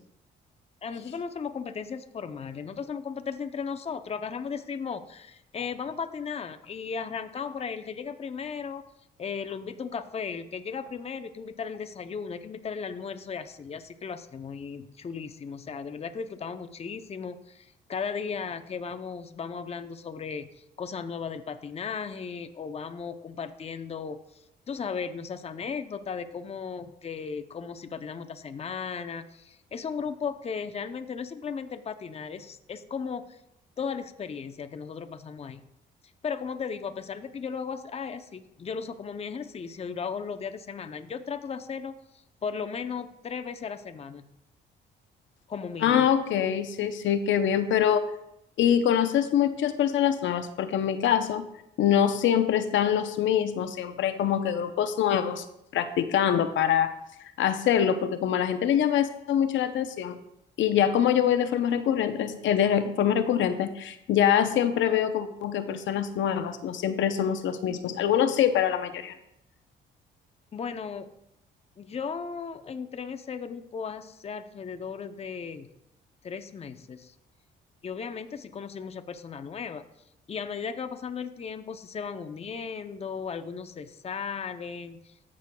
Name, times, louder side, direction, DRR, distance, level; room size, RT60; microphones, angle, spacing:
voice 1, 0.8-8.8 9.2-33.4 33.8-35.6 36.2-42.0 42.4-44.3 45.5-46.1 70.5-71.1 71.8-75.7 76.2-77.1 77.8-79.8 80.3-85.1, left 6 dB, 30° left, 9 dB, 0.6 m, -36 dB
voice 2, 45.8-48.0 48.6-51.4 51.8-55.5 55.7-56.9 57.4-60.2 60.6-69.1, left 9 dB, 75° left, 10 dB, 0.7 m, -24 dB
14.0 x 6.3 x 2.3 m, 0.81 s
cardioid pair, 90°, 20 cm